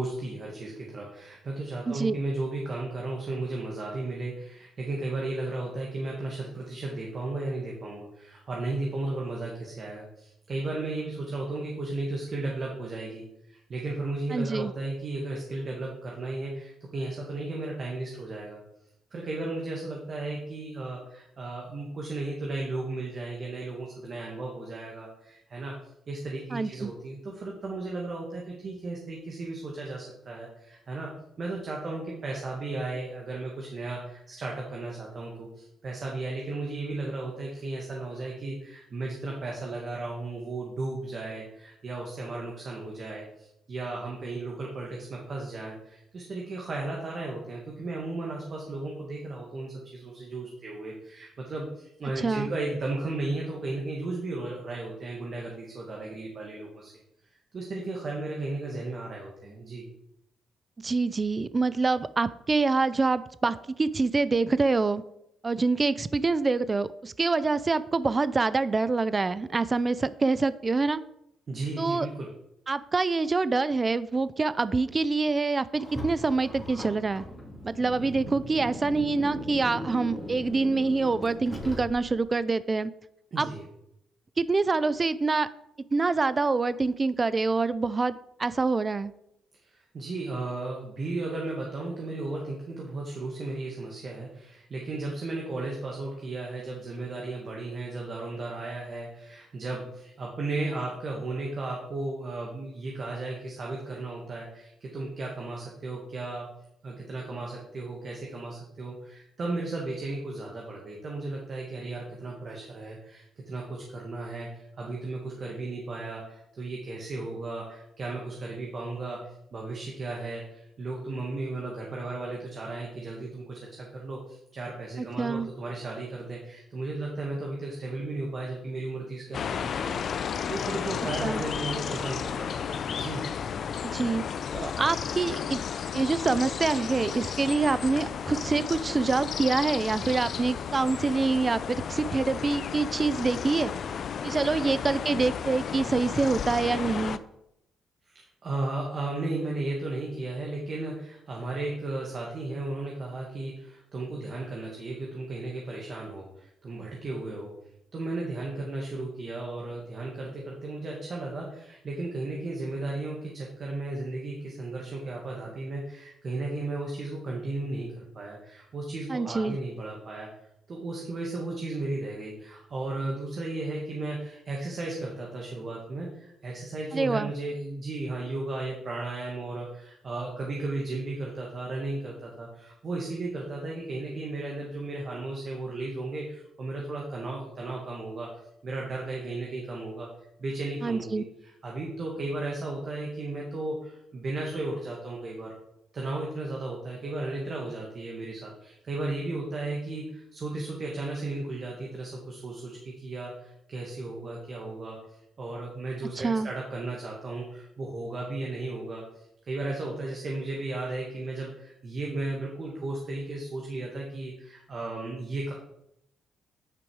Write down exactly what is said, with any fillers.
दोस्ती हर चीज़ की तरह। मैं तो चाहता हूँ जी। कि मैं जो भी काम कर रहा हूँ उसमें मुझे मज़ा भी मिले, लेकिन कई बार ये लग रहा होता है कि मैं अपना शत प्रतिशत दे पाऊँगा या नहीं दे पाऊँगा और नहीं दे पाऊँगा तो फिर मज़ा कैसे आएगा? कई बार मैं ये भी सोच रहा होता हूँ कि कुछ नहीं तो स्किल डेवलप हो जाएगी, लेकिन फिर मुझे ये हाँ लग रहा जी। होता है कि अगर स्किल डेवलप करना ही है, तो कहीं ऐसा तो नहीं कि मेरा टाइम वेस्ट हो जाएगा। फिर कई बार मुझे ऐसा लगता है कि अ अ, उम, कुछ नहीं तो नए लोग मिल जाएँगे, नए लोगों से नया अनुभव हो जाएगा, है ना? इस तरीके की हाँ चीज़ें जी। होती हैं, तो फिर तब मुझे लग रहा होता है कि ठीक है, इस तरीके से भी सोचा जा सकता है, है ना? मैं तो चाहता हूँ कि पैसा भी आए, अगर मैं कुछ नया स्टार्टअप करना चाहता हूँ तो, पैसा भी आए, लेकिन मुझे ये भी लग रहा होता है कि कहीं ऐसा ना हो जाए कि मैं जितना पैसा लगा रहा हूँ, वो डूब जाए या उससे हमारा नुकसान हो जाए या हम कहीं लोकल पॉलिटिक्स में फँस जाएँ। तो इस तरीके के ख़यालात आ रहे होते हैं क्योंकि मैं अमूमन आस-पास लोगों को देख रहा होता हूँ, इन सब चीज़ों से जूझते हुए। मतलब अ, अच्छा। जिनका एक दमख़म नहीं है, तो वो कहीं न कहीं जूझ भी र रहे होते हैं गुंडागर्दी से और दादागिरी वाले लोगों से। तो इस तरीके के ख़्याल मेरे कहीं न कहीं ज़हन में आ रहे होते हैं। जी। जी, जी। मतलब आपके यहाँ जो आप बाकी की चीज़ें देख रहे हो और जिनके एक्सपीरियंस देख रहे हो, उसकी वजह से आपको बहुत ज़्यादा डर लग रहा है, ऐसा मैं स कह सकती हूँ, है ना? जी, जी, तो बिल्कुल। आपका ये जो डर है, वो क्या अभी के लिए है या फिर कितने समय तक ये चल रहा है? मतलब अभी देखो कि ऐसा नहीं है ना कि अ, हम एक दिन में ही ओवरथिंकिंग करना शुरू कर देते हैं। आप जी। कितने सालों से इतना इतना ज़्यादा ओवरथिंकिंग कर रहे हो और बहुत ऐसा हो रहा है? जी अ, भी अगर मैं बताऊँ तो मेरी ओवरथिंकिंग तो बहुत शुरू से मेरी ये समस्या है। लेकिन जब से मैंने कॉलेज पास आउट किया है, जब ज़िम्मेदारियाँ बढ़ी हैं, जब दारोमदार आया है, जब अपने आप का होने का आपको अ, ये कहा जाए कि साबित करना होता है कि तुम क्या कमा सकते हो, क्या अ, कितना कमा सकते हो, कैसे कमा सकते हो, तब मेरे साथ बेचैनी कुछ ज़्यादा बढ़ गई। तब मुझे लगता है कि अरे यार! कितना प्रेशर है, कितना कुछ करना है, अभी तो मैं कुछ कर भी नहीं पाया, तो ये कैसे होगा? क्या मैं कुछ कर भी पाऊँगा? भविष्य क्या है? लोग तो मम्मी मतलब घर परिवार वाले तो चाह रहे हैं कि जल्दी तुम कुछ अच्छा कर लो, चार पैसे कमा अच्छा। लो तो तुम्हारी शादी कर दें। तो मुझे तो लगता है मैं तो अभी तक स्टेबल भी नहीं हो पाया जबकि मेरी उम्र तीस के आस-पास है। तो इस तरीके के ख़्याल अच्छा। मेरे मन में चलते हैं। जी। जी। तो आपकी इ ये जो समस्या है, इसके लिए आपने खुद से कुछ सुझाव किया है या फिर आपने काउंसलिंग या फिर किसी थेरेपी की चीज़ देखी है? कि चलो ये करके देखते हैं कि सही से होता है या नहीं? अ अ, नहीं मैंने ये तो नहीं किया है लेकिन हमारे एक साथी हैं उन्होंने कहा कि तुमको ध्यान करना चाहिए कि तुम कहीं न कहीं परेशान हो, तुम भटके हुए हो। तो मैंने ध्यान करना शुरू किया और ध्यान करते-करते मुझे अच्छा लगा, लेकिन कहीं न कहीं ज़िम्मेदारियों के चक्कर में, ज़िंदगी के संघर्षों के आपाधापी में, कहीं न कहीं मैं उस चीज़ को कंटिन्यू नहीं कर पाया, उस चीज़ को हाँ जी। आगे नहीं बढ़ा पाया। तो उसकी वजह से वो चीज़ मेरी रह गई और दूसरा ये है कि मैं एक्सरसाइज़ करता था शुरुआत में, एक्सरसाइज़ जो अरे है वाह! मुझे जी हाँ, योगा या प्राणायाम और अ, कभी-कभी जिम भी करता था, रनिंग करता था। वो इसीलिए करता था कि कहीं न कहीं मेरे अंदर जो मेरे हार्मोन्स हैं वो रिलीज़ होंगे और मेरा थोड़ा तनाव तनाव कम होगा, मेरा डर कहीं कहीं न कहीं कम होगा, बेचैनी हाँ कम जी। होगी। अभी तो कई बार ऐसा होता है कि मैं तो बिना सोए उठ जाता हूँ कई बार, तनाव इतना ज़्यादा होता है, कई बार अनिद्रा हो जाती है मेरे साथ। कई बार ये भी होता है कि सोते-सोते अचानक से नींद खुल जाती है इतना सब कुछ सोच-सोच के कि यार कैसे होगा, क्या होगा? और मैं जो साइड अच्छा। स्टार्टअप करना चाहता हूँ, वो होगा भी या नहीं होगा? कई बार ऐसा होता है जैसे मुझे भी याद है कि मैं जब ये मैं बिल्कुल ठोस तरीके से सोच लिया था कि अम, ये क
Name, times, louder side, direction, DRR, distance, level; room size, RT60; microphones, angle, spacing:
voice 1, 0.0-18.6 19.1-31.1 31.4-56.9 57.5-59.8 71.5-72.3 83.3-83.6 89.5-106.5 106.8-133.3 144.6-144.7 148.1-157.5 157.9-170.3 170.7-190.1 190.4-195.5 195.9-205.0 205.4-215.5, right 2 dB, 45° right, -2 dB, 1.9 m, -35 dB
voice 2, 14.3-14.7 26.5-26.9 52.2-52.5 60.8-65.0 65.4-71.0 71.8-72.1 72.7-77.2 77.6-82.9 83.4-83.5 84.4-85.5 85.9-89.1 125.0-125.5 131.2-131.4 133.9-134.2 134.5-135.6 135.9-143.7 144.2-147.2 169.1-169.6 176.9-177.3 190.8-191.2 206.2-206.5, right 3 dB, 30° right, 16 dB, 0.5 m, -26 dB
Car, 75.8-82.3, left 1 dB, 5° left, 2.8 m, -39 dB
sound 1, 129.3-147.2, left 7 dB, 55° left, 0.5 m, -33 dB
9.9 x 5.1 x 4.8 m, 0.80 s
cardioid pair, 90°, 0 cm